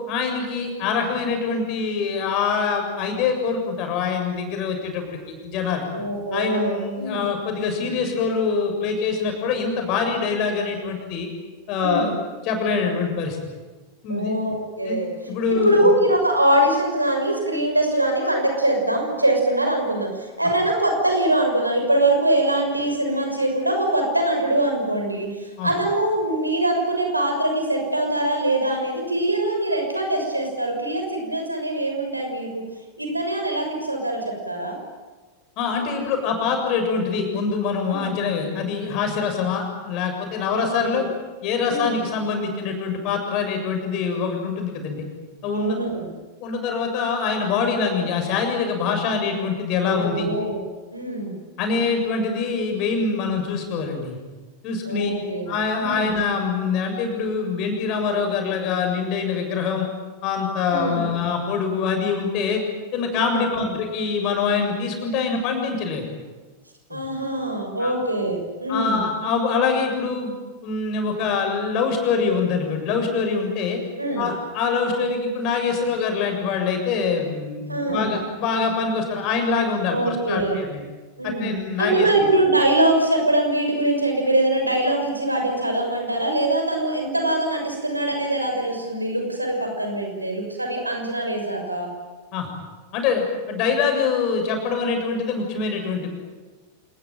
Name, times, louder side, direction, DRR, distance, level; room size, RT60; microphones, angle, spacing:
voice 1, 0.0-5.9 6.3-11.3 11.7-12.1 12.4-13.4 14.0-14.4 14.8-15.0 15.3-15.9 25.6-25.7 35.6-41.1 41.4-45.1 45.4-45.9 46.4-50.3 51.6-54.2 54.6-55.1 55.5-59.9 60.2-62.6 62.9-66.0 66.9-67.1 67.8-68.0 68.7-70.3 70.6-73.8 74.2-80.8 81.2-82.1 92.3-92.5 92.9-96.1, left 5 dB, 40° left, 4 dB, 7.1 m, -24 dB
voice 2, 5.9-7.2 11.8-12.1 14.1-15.1 15.6-32.6 33.0-34.8 37.9-38.1 40.5-41.0 41.7-41.9 45.5-46.1 49.8-50.6 50.9-51.3 54.9-55.5 55.8-56.1 60.7-61.1 63.4-63.7 66.9-69.0 74.0-74.3 77.7-78.2 79.9-80.6 81.2-81.5 81.8-91.9, right 1 dB, 85° right, 3 dB, 6.3 m, -23 dB
27.5 x 20.5 x 9.3 m, 1.3 s
figure-of-eight pair, 90°, 0 cm